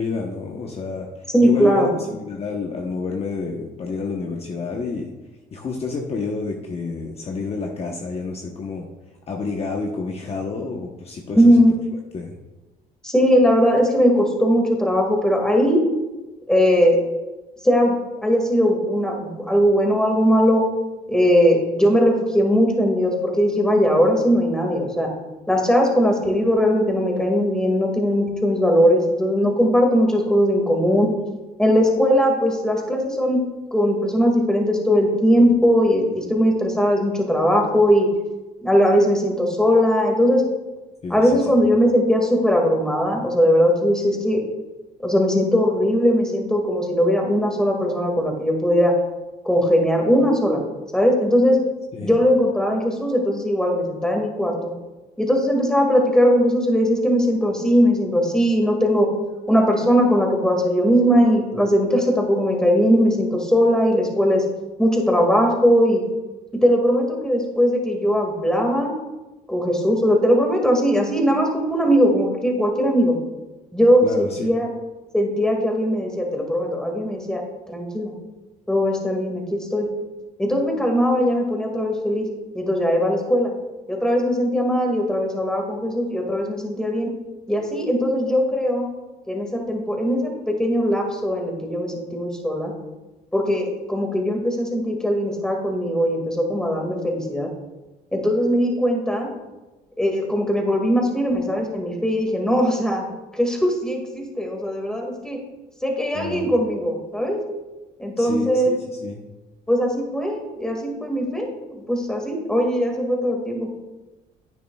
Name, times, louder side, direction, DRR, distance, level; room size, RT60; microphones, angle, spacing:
voice 1, 0.0-5.1 5.5-8.9 9.3-11.5 12.1-12.4 41.0-41.5 51.9-52.1 74.0-74.5 106.1-106.5 108.2-109.3, left 4 dB, 35° left, 1 dB, 1.0 m, -29 dB
voice 2, 1.3-1.9 11.3-11.7 13.0-15.8 16.5-17.0 17.6-20.7 21.1-25.1 25.5-31.2 31.6-33.4 33.7-38.1 38.6-40.4 41.1-44.4 45.0-48.9 49.4-50.6 50.9-51.6 52.0-54.7 55.2-59.1 59.5-64.4 64.8-66.0 66.5-68.9 69.5-73.2 73.7-74.7 75.1-78.1 78.7-79.9 80.4-82.3 82.5-83.5 83.9-87.1 87.5-88.9 89.3-92.7 93.3-97.5 98.1-99.3 100.0-103.1 103.3-105.4 105.8-107.4 108.0-108.7 109.7-111.5 111.9-113.7, equal, 5° left, 1 dB, 2.0 m, -19 dB
10.5 x 9.2 x 2.3 m, 1.1 s
cardioid pair, 110°, 17 cm